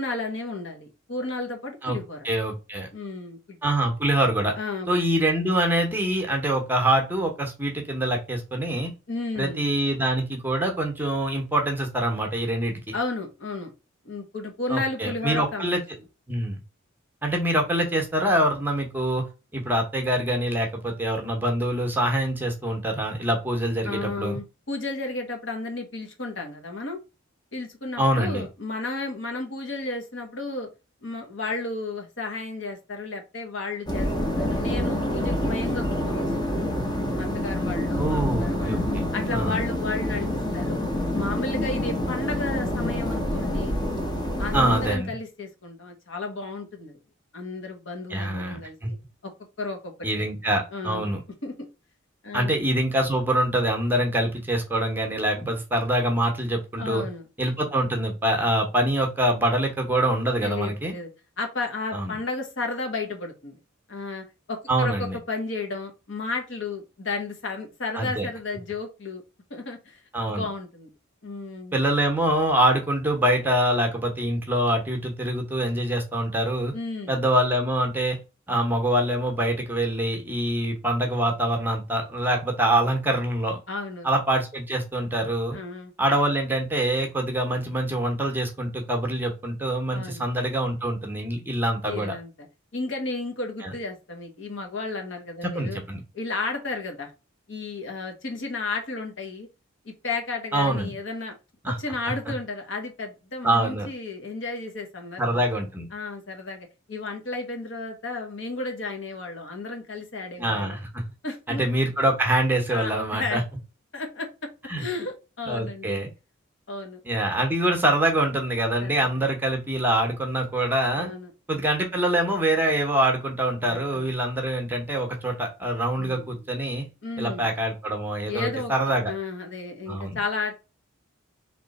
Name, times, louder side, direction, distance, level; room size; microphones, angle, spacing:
voice 1, 0.0-2.3 2.9-3.6 4.5-4.9 9.1-9.6 12.9-13.7 14.0-15.8 23.8-27.0 27.5-30.7 31.0-36.7 37.2-38.8 39.1-40.8 41.1-43.8 44.4-47.0 47.3-48.8 49.2-49.3 49.6-50.3 50.7-51.1 51.4-51.7 52.2-52.5 56.8-57.3 60.4-61.1 61.4-63.6 63.9-69.2 69.5-70.0 70.3-70.9 71.2-71.8 76.7-77.2 83.7-84.1 85.5-85.9 89.9-90.2 91.9-92.3 92.7-95.8 96.1-97.1 97.5-99.5 99.8-101.4 101.7-105.4 105.9-110.8 111.2-111.7 112.7-113.4 113.9-114.5 114.8-116.0 116.7-117.0 118.8-119.1 120.9-121.3 123.6-124.0 126.0-126.4 127.0-127.5 128.3-128.7 129.1-130.6, left 3 dB, 65° left, 1.0 m, -33 dB
voice 2, 2.2-2.9 3.6-4.5 4.9-8.9 9.4-13.0 14.7-15.8 16.3-16.6 17.2-19.2 19.5-24.4 28.0-28.5 38.0-39.0 39.3-39.6 44.5-45.1 48.1-48.9 50.0-51.2 52.3-57.1 57.4-60.9 61.9-62.1 64.7-65.2 68.0-68.3 70.1-70.5 71.7-76.7 77.1-78.2 78.5-83.6 84.0-85.6 86.0-92.2 93.6-93.7 95.4-96.0 100.5-100.9 101.6-101.8 103.4-103.9 105.2-105.9 110.4-111.0 111.5-113.4 114.7-114.9 115.5-116.1 117.0-121.1 121.5-126.8 127.2-129.1 129.9-130.2, right 1 dB, 10° right, 0.8 m, -25 dB
sound 1, 33.9-45.0, left 1 dB, 20° left, 0.8 m, -27 dB
3.1 x 3.0 x 4.0 m
head